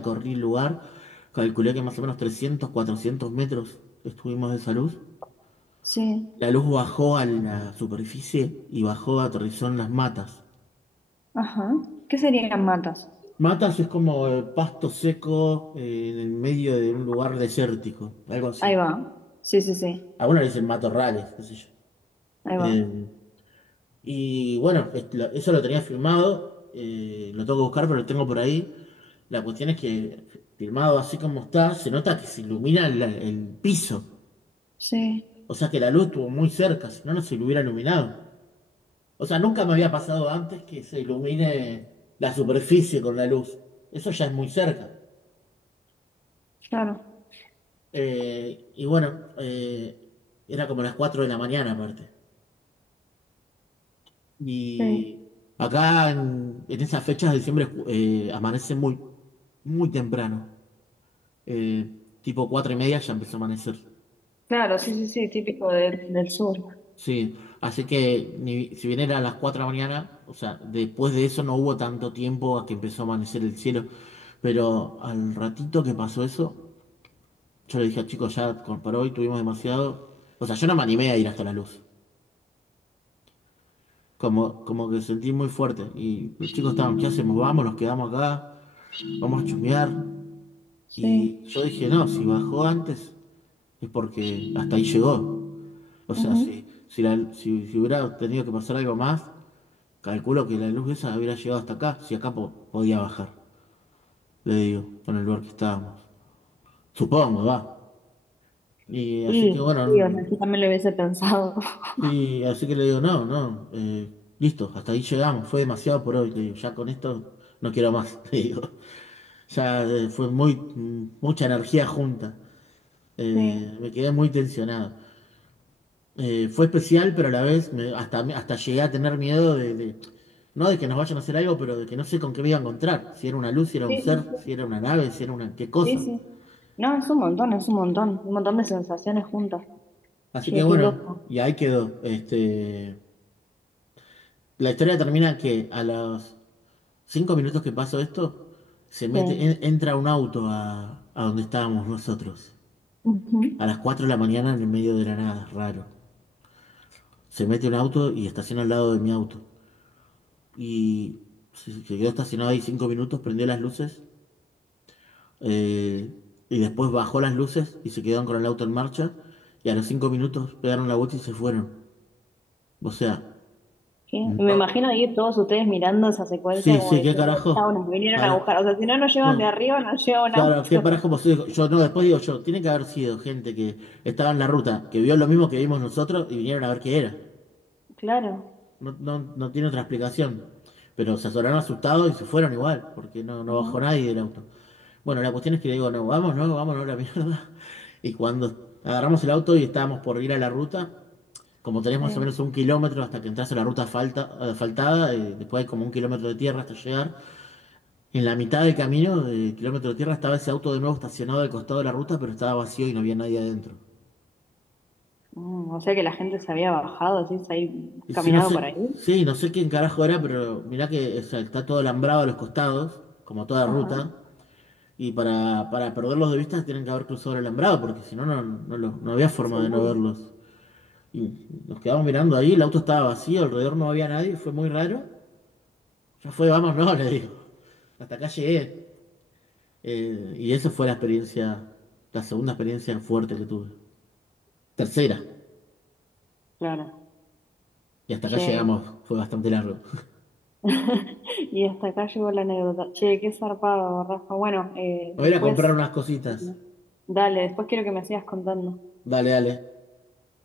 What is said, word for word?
Recorrí el lugar, calculé que más o menos trescientos, cuatrocientos metros estuvimos de esa luz. Sí. La luz bajó a la superficie y bajó, aterrizó en las matas. Ajá. ¿Qué serían matas? Matas es como eh, pasto seco eh, en el medio de un lugar desértico, algo Ahí así. va. Sí, sí, sí. Algunos le dicen matorrales, qué sé yo. Ahí va. Eh, y bueno, es- lo- eso lo tenía filmado, eh, lo tengo que buscar, pero lo tengo por ahí. La cuestión es que filmado así como está, se nota que se ilumina el, el piso. Sí. O sea que la luz estuvo muy cerca, si no, no se lo hubiera iluminado. O sea, nunca me había pasado antes que se ilumine la superficie con la luz. Eso ya es muy cerca. Claro. Eh, y bueno, eh, era como las cuatro de la mañana aparte. Sí. Y acá en, en esas fechas de diciembre eh, amanece muy, muy temprano. Eh, tipo cuatro y media ya empezó a amanecer. Claro, sí, sí, sí, típico del del sur. Sí, así que ni- si bien era a las cuatro de la mañana, o sea, después de eso no hubo tanto tiempo a que empezó a amanecer el cielo, pero al ratito que pasó eso, yo le dije a chicos, ya con- por hoy tuvimos demasiado, o sea, yo no me animé a ir hasta la luz, como, como que sentí muy fuerte, y los chicos estaban, ¿qué hacemos? Vamos, nos quedamos acá, vamos a chusmear, Sí. y yo dije, no, si bajó antes es porque hasta ahí llegó, o sea, Ujú. si, si, la- si, si hubiera tenido que pasar algo más, calculo que la luz esa hubiera llegado hasta acá, si acá po- podía bajar, le digo, con el lugar que estábamos. Supongo, va. Y así que Sí, bueno, sí, o sea, yo también lo hubiese pensado. y así que le digo, no, no, eh, listo, hasta ahí llegamos, fue demasiado por hoy, le digo, ya con esto no quiero más, le digo, ya eh, fue muy, mm, mucha energía junta, Sí. eh, me quedé muy tensionado. Eh, fue especial, pero a la vez me- hasta, hasta llegué a tener miedo de, de- no de que nos vayan a hacer algo, pero de que no sé con qué me iba a encontrar, si era una luz, si era un Sí, sí, ser, si sí. era una nave, si era una qué Sí, cosa. sí. No, es un montón, es un montón. Un montón de sensaciones juntas. Así que Che, qué bueno, loco. y ahí quedó. Este, la historia termina que a los cinco minutos que pasó esto, se mete, Sí. en- entra un auto a, a donde estábamos nosotros. Ujú. A las cuatro de la mañana en el medio de la nada, raro. Se mete un auto y estaciona al lado de mi auto. Y se se quedó estacionado ahí cinco minutos, prendió las luces, eh, y después bajó las luces y se quedaron con el auto en marcha. Y a los cinco minutos pegaron la vuelta y se fueron. O sea, Sí. Me no. imagino ahí todos ustedes mirando esa secuencia Sí, como sí, qué diciendo, chao, carajo. nos vinieron a buscar. Para. O sea, si no nos llevan de No. arriba, nos lleva un Claro, qué auto. carajo pasó. Yo no, después digo yo, tiene que haber sido gente que estaba en la ruta, que vio lo mismo que vimos nosotros y vinieron a ver qué era. Claro. No, no, no tiene otra explicación. Pero se asoraron asustados y se fueron igual, porque no, no bajó Ujú. nadie del auto. Bueno, la cuestión es que le digo, no, vamos, no, vámonos a la mierda. Y cuando agarramos el auto y estábamos por ir a la ruta, como tenés más o Sí. menos un kilómetro hasta que entras a la ruta falta, asfaltada, eh, después hay como un kilómetro de tierra hasta llegar. En la mitad del camino, de kilómetro de tierra, estaba ese auto de nuevo estacionado al costado de la ruta, pero estaba vacío y no había nadie adentro. Mm, o sea que la gente se había bajado, así, se había Y sí, no caminado por sé, ahí. sí, no sé quién carajo era, pero mirá que o sea, está todo alambrado a los costados, como toda Ajá. ruta, y para, para perderlos de vista tienen que haber cruzado el alambrado, porque si no, no, no, lo- no había forma de no Seguro. verlos. Y nos quedamos mirando ahí, el auto estaba vacío, alrededor no había nadie, fue muy raro. Ya fue, vamos, no, le digo. Hasta acá llegué. Eh, y esa fue la experiencia, la segunda experiencia fuerte que tuve. Tercera. Claro. Y hasta acá Che. llegamos, fue bastante largo. Y hasta acá llegó la anécdota. Che, qué zarpado, Rafa. Bueno, eh, Me voy a ir a comprar después, unas cositas. dale, después quiero que me sigas contando. Dale, dale.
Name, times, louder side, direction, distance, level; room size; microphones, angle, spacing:
voice 1, 0.0-3.7 4.0-5.0 6.4-10.3 13.4-18.7 20.2-21.6 22.6-23.1 24.1-26.5 26.7-28.7 29.0-34.1 35.5-38.1 39.2-41.8 42.2-43.5 43.9-44.9 47.9-49.9 50.5-52.1 54.4-55.1 55.6-59.0 59.7-60.5 61.5-61.9 62.2-63.8 67.0-76.6 77.7-80.0 80.4-81.8 84.2-88.4 88.8-90.0 91.0-93.1 93.8-95.3 96.1-96.6 96.9-99.2 100.0-103.3 104.5-105.9 106.9-107.7 108.9-110.2 112.0-114.1 114.4-117.2 117.6-122.4 123.2-124.9 126.2-130.0 130.6-135.9 140.3-141.0 141.3-143.0 144.1-144.2 144.6-146.3 147.1-148.3 148.9-152.5 153.6-155.8 156.8-156.9 157.3-159.4 160.6-161.2 161.5-164.0 165.4-166.1 166.5-169.1 169.6-171.7 172.8-173.2 174.2-174.6 176.6-177.6 178.2-178.4 179.2-179.4 180.4-187.2 188.8-190.4 190.8-198.6 198.8-200.9 201.6-207.6 208.1-213.8 218.1-218.6 219.0-222.9 223.3-224.1 225.0-230.2 231.1-235.1 236.2-237.4 238.0-238.7 239.8-241.6 242.1-243.7 244.8-245.2 248.1-250.0 255.2-256.5 259.1-259.6, left 3 dB, 40° left, 0.8 m, -24 dB
voice 2, 5.8-6.3 11.3-13.3 18.6-19.1 19.4-20.0 22.4-22.7 34.8-35.2 46.7-47.0 47.3-47.4 54.8-55.1 64.5-66.7 90.9-91.3 96.1-96.5 109.3-109.6 109.9-112.1 123.3-123.6 133.9-134.2 135.8-136.2 136.8-139.6 140.4-140.9 149.1-149.4 153.0-153.6 174.1-180.8 188.0-188.4 193.5-193.7 202.0-202.3 215.4-218.9 223.7-224.1 229.5-230.0 246.6-246.9 248.3-248.7 250.6-255.6 256.4-256.5 257.1-258.8, left 1 dB, 10° left, 1.1 m, -24 dB
sound 1, 86.4-87.8 88.9-90.3 91.5-92.9 94.2-95.6, left 6 dB, 90° left, 5.0 m, -28 dB
28.5 x 15.5 x 6.6 m
cardioid pair, 65°, 17 cm